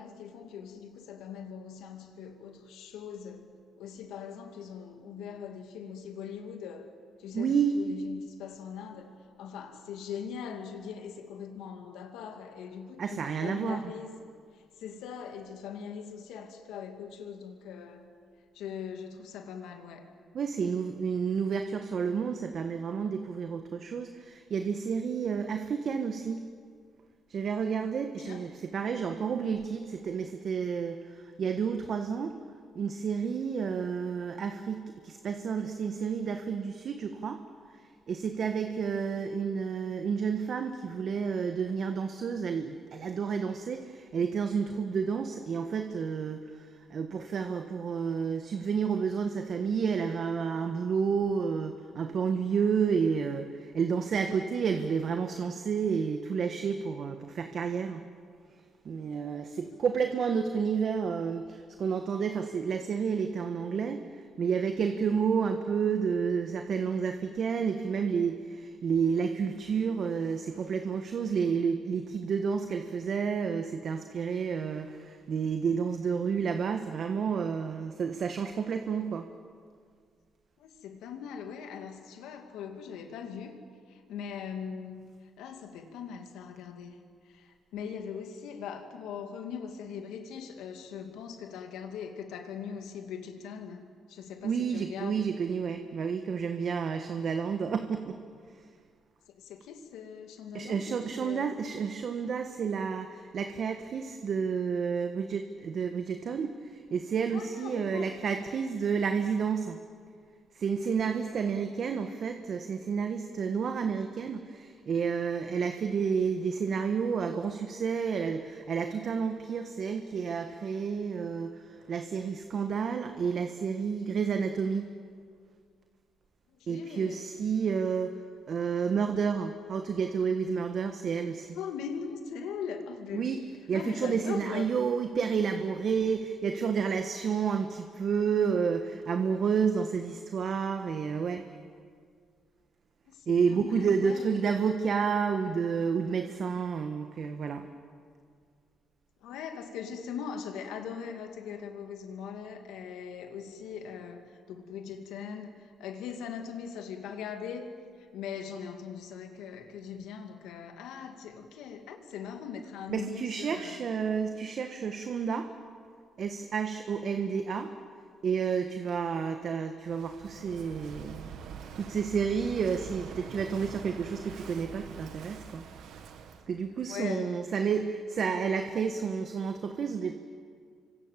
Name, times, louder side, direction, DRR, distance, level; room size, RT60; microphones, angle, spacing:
voice 1, 0.0-6.9 7.2-18.1 18.5-20.1 28.2-28.5 59.7-59.8 80.6-83.6 83.9-87.0 87.3-95.3 96.9-97.1 99.3-101.5 107.3-108.2 126.5-127.2 131.6-133.5 133.7-134.7 143.1-144.4 149.2-163.8 176.9-177.4, left 7 dB, 90° left, 5 dB, 2.6 m, -41 dB
voice 2, 7.3-7.8 13.0-13.9 20.3-26.4 27.3-32.4 32.7-37.4 38.1-58.0 58.8-64.1 64.4-79.3 94.4-98.2 100.5-109.8 110.5-124.9 126.7-128.2 128.5-131.6 133.1-133.4 133.7-141.5 143.3-147.7 162.9-165.5 166.2-167.7 168.2-171.3 171.7-175.6 176.5-180.2, right 6 dB, 55° right, 6 dB, 1.5 m, -30 dB
Walk footsteps / Wind / Waves surf, 169.9-176.5, right 7 dB, 80° right, 1.8 m, -45 dB
27.0 x 25.0 x 7.6 m, 2.1 s
cardioid pair, 90°, 0 cm